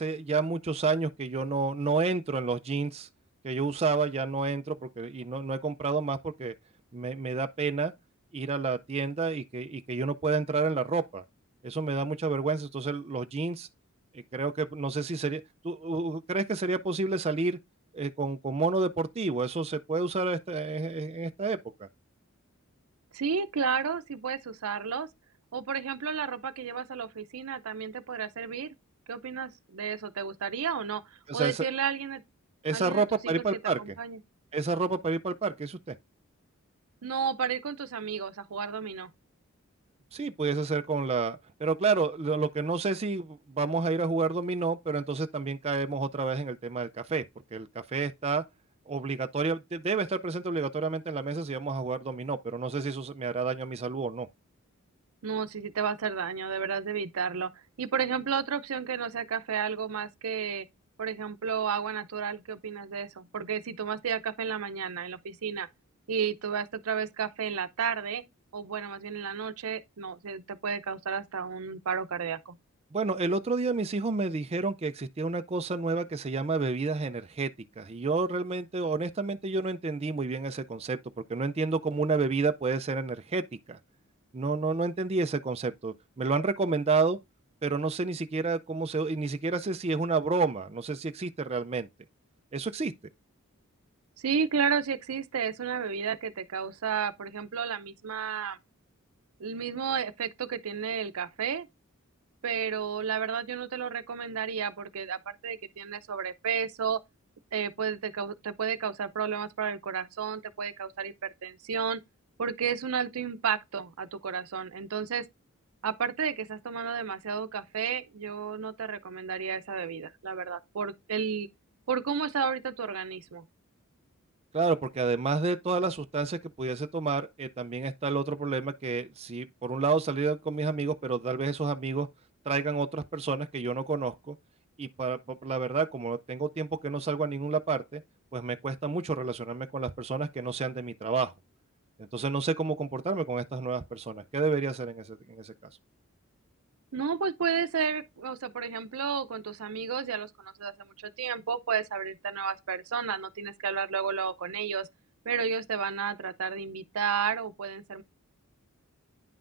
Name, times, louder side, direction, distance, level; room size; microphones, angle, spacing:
voice 1, 0.0-3.1 3.4-6.5 6.9-7.9 8.3-11.2 11.6-13.7 14.1-17.6 17.9-21.9 31.3-31.7 32.6-33.8 34.5-36.0 40.1-47.2 47.5-48.4 48.9-54.3 72.9-77.5 77.8-83.8 84.3-87.2 87.6-91.9 92.5-92.9 124.5-132.1 132.5-134.4 134.8-138.0 138.3-141.3 142.0-145.5, right 4 dB, 30° right, 0.4 m, -30 dB
voice 2, 23.1-25.1 25.5-28.7 29.1-31.0 31.3-32.2 32.7-33.4 33.8-34.2 37.0-39.1 55.2-57.5 57.8-60.7 61.0-65.7 66.1-68.2 68.5-72.6 94.2-98.6 99.4-101.7 102.4-107.0 107.5-112.0 112.4-115.2 115.8-121.5 121.9-123.4 146.9-154.9 155.3-158.0, right 6 dB, 85° right, 0.6 m, -32 dB
9.7 x 5.6 x 2.5 m
head